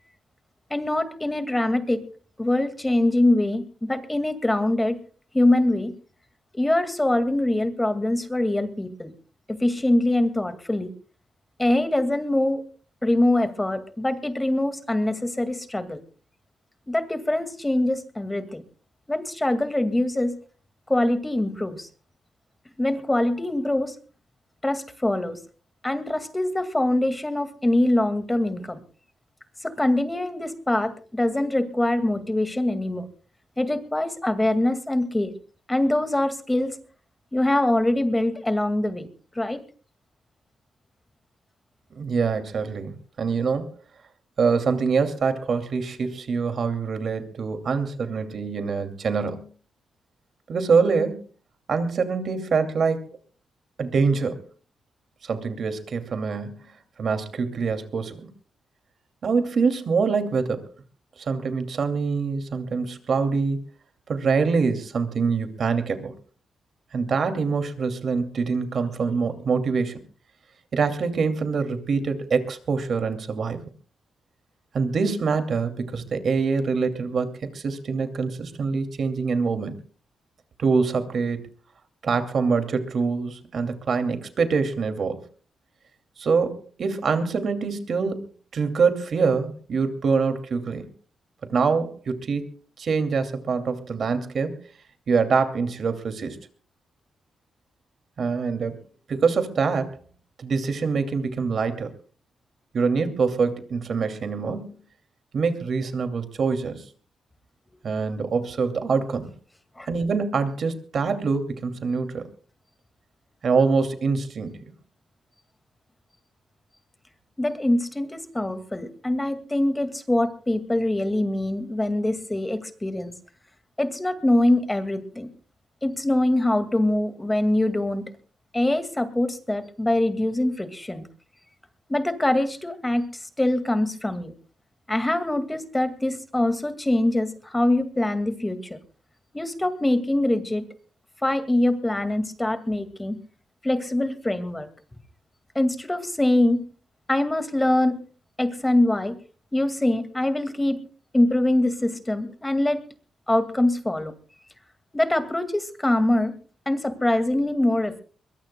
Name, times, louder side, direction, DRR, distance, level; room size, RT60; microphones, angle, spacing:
voice 1, 0.7-2.0 2.4-5.0 5.3-5.9 6.5-9.1 9.5-10.9 11.6-12.6 13.0-16.0 16.9-18.6 19.1-20.3 20.9-21.9 22.8-24.0 24.6-25.4 25.8-28.8 29.6-33.1 33.6-35.3 35.7-36.8 37.3-39.1 39.4-39.6 109.8-109.9 117.4-123.1 123.8-125.3 125.8-128.1 128.5-131.1 131.9-134.3 134.9-138.8 139.3-140.6 141.2-143.2 143.6-144.7 145.6-146.6 147.1-148.0 148.4-149.2 149.5-150.8 151.1-152.8 153.3-154.1 154.9-156.3 156.7-158.0, left 1 dB, 10° left, 10 dB, 2.1 m, -23 dB
voice 2, 41.9-43.7 44.4-49.5 50.5-51.2 51.7-53.0 53.8-54.4 55.2-56.7 57.0-58.3 59.2-60.7 61.2-63.6 64.1-66.1 66.9-70.0 70.7-73.6 74.7-79.8 80.6-81.4 82.0-85.2 86.2-88.2 88.5-90.8 91.5-92.4 92.8-94.6 95.1-96.4 98.2-98.8 99.1-100.0 100.4-101.9 102.7-104.7 105.3-106.9 107.8-109.3 109.9-112.2 113.4-114.6, right 5 dB, 55° right, 8 dB, 2.5 m, -25 dB
22.5 x 22.0 x 2.3 m, 0.39 s
cardioid pair, 110°, 0 cm